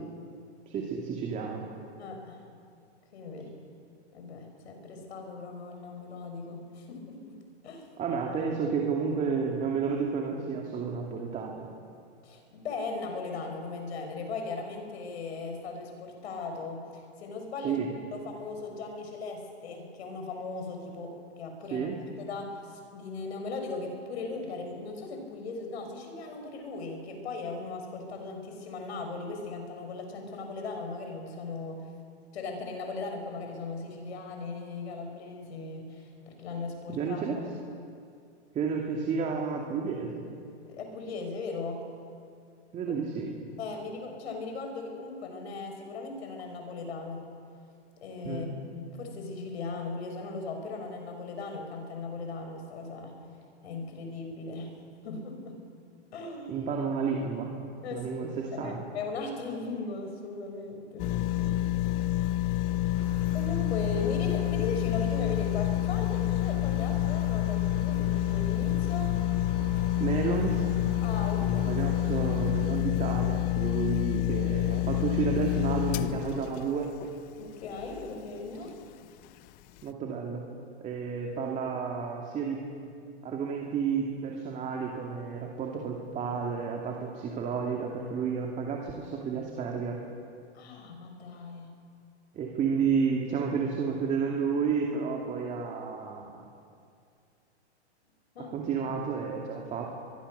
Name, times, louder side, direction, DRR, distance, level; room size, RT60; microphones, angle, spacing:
voice 1, 0.7-1.6 8.0-11.7 17.6-17.9 21.7-22.0 36.9-37.4 38.5-40.2 42.7-43.3 48.2-48.5 56.5-57.5 57.9-58.8 70.0-70.6 71.4-76.9 79.8-80.5 80.8-82.6 83.2-90.0 92.3-96.4 98.4-99.9, right 6 dB, 20° right, 0 dB, 2.5 m, -31 dB
voice 2, 2.0-2.4 3.1-3.5 4.1-7.4 7.6-7.9 12.2-17.8 18.1-21.9 22.2-31.9 32.3-37.2 40.7-41.9 42.9-43.0 43.6-47.3 48.0-48.5 48.7-53.2 53.6-54.7 55.0-55.6 56.1-56.6 57.8-58.1 58.5-61.6 63.3-69.1 71.0-71.6 77.4-78.7 90.5-91.7 98.3-98.6, left 3 dB, 65° left, 4 dB, 6.6 m, -38 dB
sound 1, 61.0-78.2 78.7-78.8, left 14 dB, 25° left, 0.6 m, -28 dB
sound 2, 62.9-72.7, right 5 dB, 75° right, 5.4 m, -45 dB
24.5 x 22.0 x 6.8 m, 2.3 s
hypercardioid pair, 135°, 34 cm